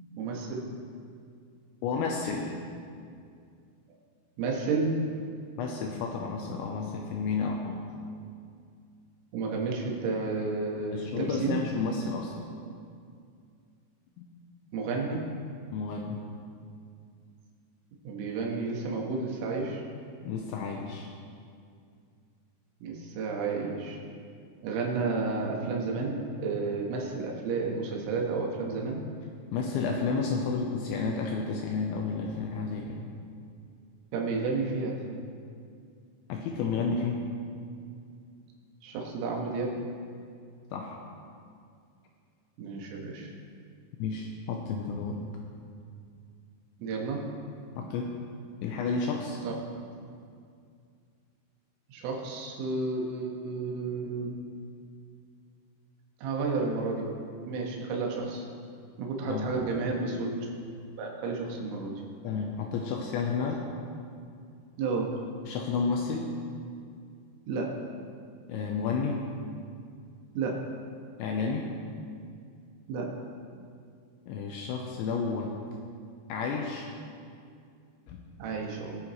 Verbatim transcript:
ممثل. ومثل. مثل. مثل فترة مثلا، أو مثل فيلمين أو وما كملش في الت- بس ده التمثيل. مش ممثل أصلا. مغني. مغني. بيغني، لسه موجود، لسه عايش. لسه عايش. لسه عايش. غنى أفلام زمان، آه، مثل أفلام مسلسلات أو أفلام زمان. مثل أفلام مثلا فترة التسعينات، آخر التسعينات أول الألفينات، حاجة زي كده. كان بيغني فيها. أكيد كان بيغني فيه. الشخص ده عمرو دياب. صح. ماشي يا باشا. ماشي، حط أنت دورك. يلا. حطيت. الحاجة دي شخص. طب شخص. آه، هغير المرة دي. ماشي، نخليها شخص. أنا كنت حاطط حاجة اه جماد بس قلت مش هتبقى. لا، نخلي شخص المرة دي. تمام، حطيت شخص كده في دماغك. اه. الشخص ده ممثل. لا. آه مغني. لا. إعلامي. لا. آه الشخص دوت عايش. عايش اهو.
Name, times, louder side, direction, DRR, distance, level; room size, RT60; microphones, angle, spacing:
voice 1, 0.2-0.6 4.4-5.1 9.3-11.6 14.7-15.2 18.0-19.8 22.8-24.0 24.6-29.1 34.1-35.1 38.8-39.8 42.6-43.3 46.8-47.3 49.4-49.5 51.9-54.5 56.2-58.5 59.0-60.5 61.0-62.0 64.8-65.2 67.5-67.8 70.3-70.7 72.9-73.2 78.4-79.0, right 3 dB, 85° right, -1 dB, 4.1 m, -31 dB
voice 2, 1.8-2.5 5.6-7.8 10.9-12.4 14.2-14.3 15.7-16.2 20.2-21.1 29.5-33.1 36.3-37.2 40.7-41.0 44.0-45.2 47.8-48.2 48.6-49.4 59.3-59.7 62.2-63.6 65.5-66.3 68.5-69.2 71.2-71.7 74.3-75.5 76.3-76.9 78.1-78.2, left 5 dB, 80° left, 1 dB, 2.8 m, -31 dB
21.0 x 8.6 x 3.1 m, 2.3 s
omnidirectional pair, 5.7 m